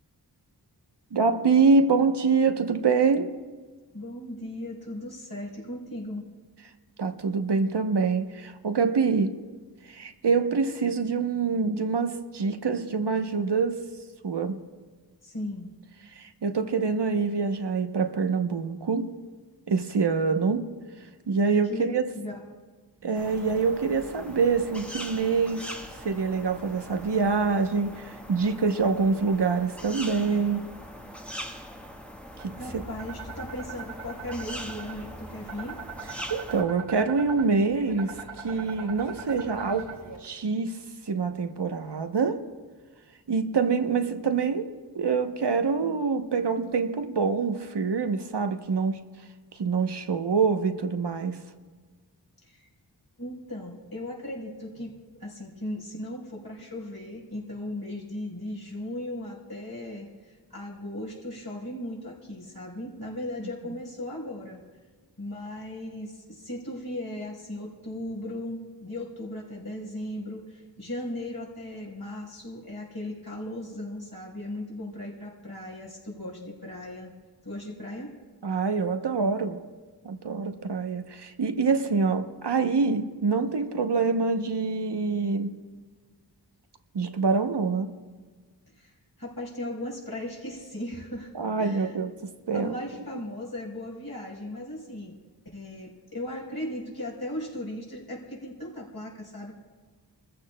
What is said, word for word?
Gabi, bom dia, tudo bem? Bom dia, tudo certo e contigo? Tá tudo bem também. Ô, Gabi, eu preciso de um, de umas dicas, de uma ajuda sua. Sim. Eu tô querendo aí viajar aí para Pernambuco esse ano. E aí eu Que queria, legal. é, e aí eu queria saber assim, que mês seria legal fazer essa viagem, dicas de alguns lugares também. Que que você Rapaz, tu tá pensando qualquer mês do ano aí que tu quer vir? Então, eu quero ir um mês que não seja altíssima temporada e também, mas também eu quero pegar um tempo bom, firme, sabe? Que não que não chove e tudo mais. Então, eu acredito que, assim, que se não for para chover, então o mês de, de junho até agosto chove muito aqui, sabe? Na verdade já começou agora. Mas se tu vier assim, outubro, de outubro até dezembro, janeiro até março, é aquele calorzão, sabe? É muito bom para ir para praia, se tu gosta de praia. Tu gosta de praia? Ah, eu adoro, adoro praia. E, e assim, ó, aí não tem problema de, de tubarão, não, né? Rapaz, tem algumas praias que sim. Ai, meu Deus do A céu. mais famosa é Boa Viagem, mas assim, é, eu acredito que até os turistas, é porque tem tanta placa, sabe?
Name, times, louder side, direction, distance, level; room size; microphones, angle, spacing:
voice 1, 1.1-3.3 7.0-9.3 9.9-13.8 14.2-14.6 16.2-19.2 19.7-20.7 21.3-22.1 23.0-25.7 26.0-30.7 32.4-32.8 36.3-39.9 40.2-40.8 41.1-42.4 43.3-49.0 49.6-51.4 78.4-79.6 80.0-85.5 86.9-87.9 91.3-92.1 92.5-92.7, right 4 dB, 70° right, 0.9 m, -25 dB
voice 2, 3.9-6.3 15.2-15.7 21.6-22.4 32.6-35.8 52.4-52.7 53.2-54.9 55.2-64.6 65.2-77.1 77.4-78.1 88.7-91.3 91.6-92.0 92.5-95.2 95.5-99.5, left 1 dB, 60° left, 4.1 m, -37 dB
sound 1, 23.1-36.6, equal, 5° left, 1.3 m, -42 dB
sound 2, 32.4-40.2, right 4 dB, 85° right, 2.0 m, -42 dB
28.5 x 14.5 x 2.2 m
wide cardioid pair, 45°, 43 cm